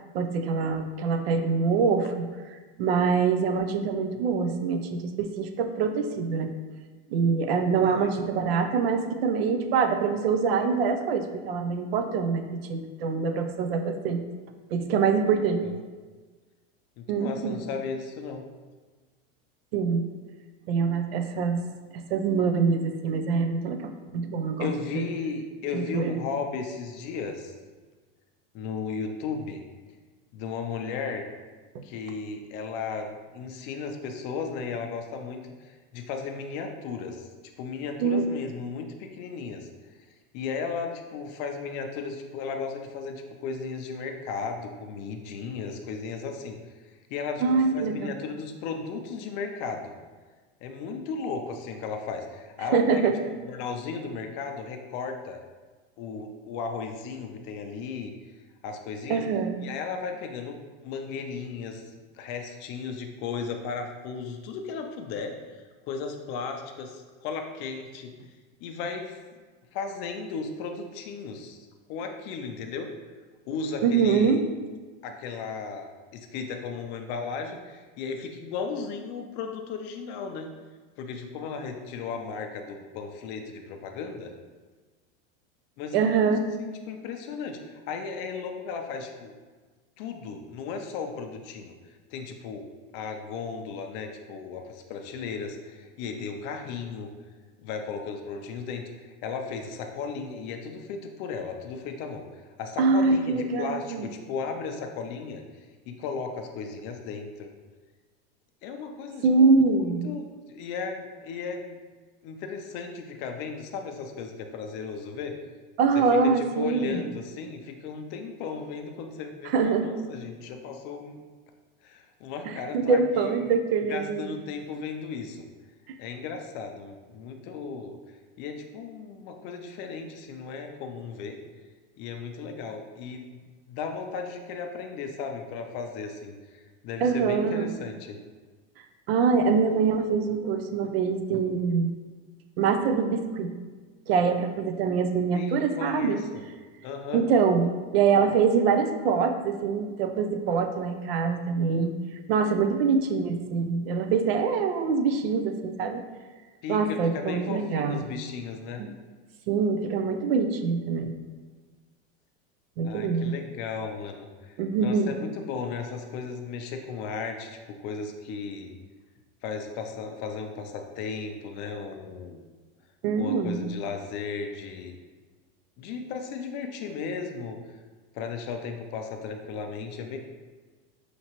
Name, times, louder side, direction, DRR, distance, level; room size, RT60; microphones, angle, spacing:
voice 1, 0.1-2.1 2.8-6.5 7.1-14.2 14.7-15.7 17.1-17.6 19.7-20.1 20.7-21.6 21.9-25.0 25.7-26.2 31.7-31.8 38.0-38.3 47.4-48.1 52.7-53.2 59.1-59.6 73.8-74.4 85.9-86.4 102.8-104.1 109.2-110.1 115.8-117.0 119.4-119.9 122.5-124.3 137.0-137.7 139.1-141.9 142.6-143.5 144.1-146.2 147.1-151.9 152.3-156.0 156.7-158.1 158.8-158.9 159.5-161.2 162.8-163.4 164.6-165.1 173.0-173.7, right 5 dB, 80° right, 7 dB, 0.6 m, -24 dB
voice 2, 7.8-8.1 15.6-15.7 17.0-18.4 24.6-27.5 28.5-29.6 30.3-31.3 31.8-37.3 37.6-39.7 40.3-46.6 47.1-49.9 50.6-53.1 53.5-55.4 56.0-58.1 58.6-59.2 59.6-68.1 68.6-69.2 69.7-72.9 73.5-74.4 75.0-80.5 81.0-84.3 85.8-86.3 86.6-89.3 90.0-91.7 92.1-97.1 97.6-98.8 99.2-102.2 102.6-107.5 108.6-111.8 112.2-115.4 116.2-121.2 121.8-123.3 123.9-125.5 126.0-128.0 128.4-131.4 132.0-133.4 133.7-138.2 145.3-146.3 146.8-147.2 156.6-158.8 162.8-168.7 169.4-172.4 173.2-174.9 175.8-177.6 178.1-180.2, left 5 dB, 35° left, 4 dB, 0.4 m, -35 dB
5.4 x 2.9 x 2.9 m, 1.4 s
supercardioid pair, 155°, 30 cm